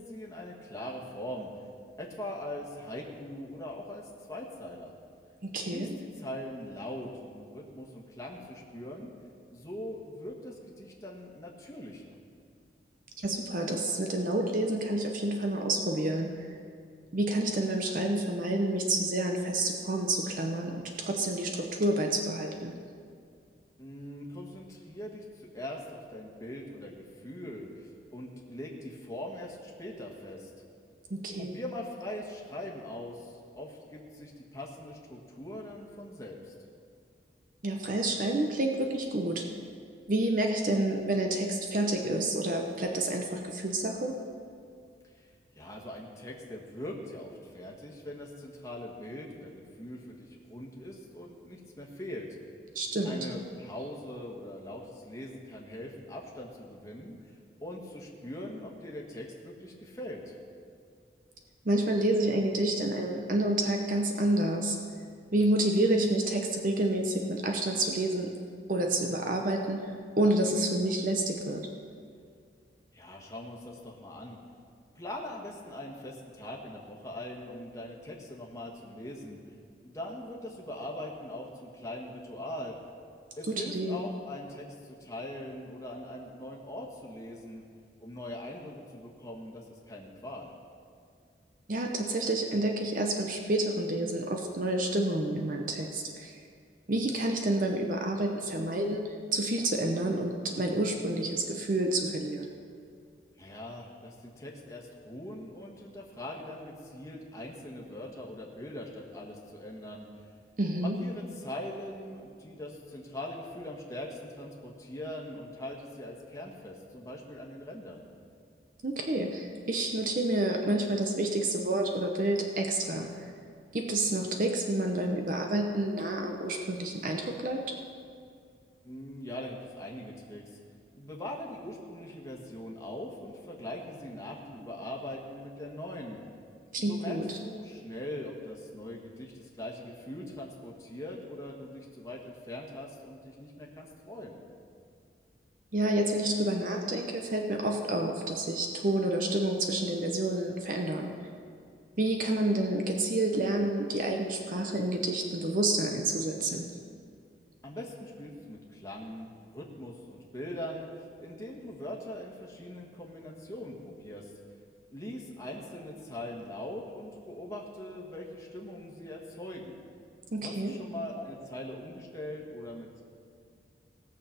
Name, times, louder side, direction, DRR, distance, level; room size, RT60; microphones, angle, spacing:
voice 1, 0.0-1.5 2.0-4.9 5.7-9.1 9.5-12.1 23.8-30.5 31.4-36.5 45.0-52.3 53.0-60.3 72.9-74.4 74.9-79.4 79.8-82.7 83.4-87.6 88.0-90.6 103.4-110.3 110.8-118.0 128.8-130.6 130.9-136.2 136.8-144.4 157.6-164.3 164.9-169.8 170.4-173.0, left 1 dB, 20° left, -2 dB, 1.4 m, -42 dB
voice 2, 5.4-5.9 13.2-16.5 17.1-22.7 31.1-31.5 37.6-39.5 40.1-44.1 52.7-53.3 61.6-64.8 65.3-68.3 68.7-69.9 70.2-71.6 83.5-84.0 91.7-96.4 96.9-99.0 99.3-102.5 110.6-111.0 118.8-123.1 123.7-127.6 136.7-137.3 145.7-151.1 152.0-156.7 170.3-170.8, right 1 dB, 50° right, 2 dB, 0.8 m, -29 dB
17.5 x 6.8 x 5.8 m, 2.2 s
head